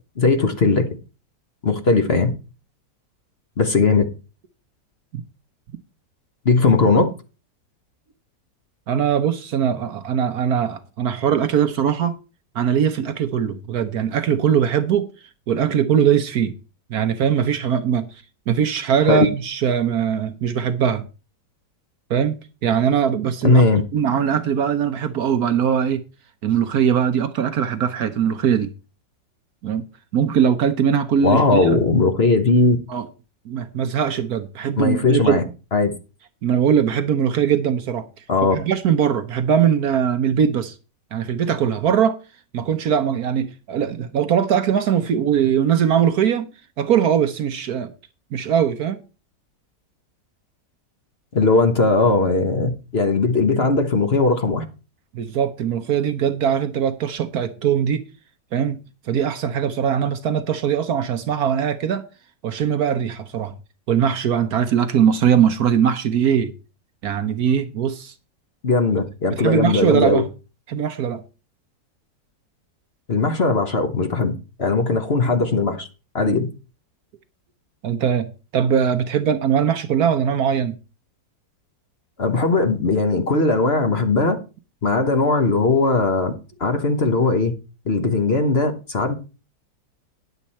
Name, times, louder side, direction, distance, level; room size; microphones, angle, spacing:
voice 1, 0.2-0.9 1.6-2.3 3.6-4.0 6.4-7.1 19.1-19.3 23.4-23.8 31.2-32.8 34.8-35.4 35.7-35.9 38.3-38.6 51.3-54.6 68.6-70.2 73.1-75.9 76.1-76.5 82.2-84.4 84.8-86.3 86.6-87.5 87.9-89.1, left 3 dB, 40° left, 1.3 m, -18 dB
voice 2, 8.9-12.2 12.5-15.1 15.5-16.5 16.9-18.1 18.5-21.1 22.1-23.6 23.9-26.0 26.4-28.7 29.6-29.8 30.1-31.8 32.9-33.1 33.4-35.4 36.4-38.1 38.5-40.7 41.1-42.2 42.5-46.5 46.8-47.9 48.3-49.0 55.1-58.0 58.5-58.8 59.1-62.1 62.4-63.5 63.9-66.5 67.0-68.1 69.3-70.2 70.7-71.2 77.8-80.8, right 8 dB, 65° right, 1.3 m, -21 dB
10.0 x 8.3 x 4.3 m
omnidirectional pair, 1.9 m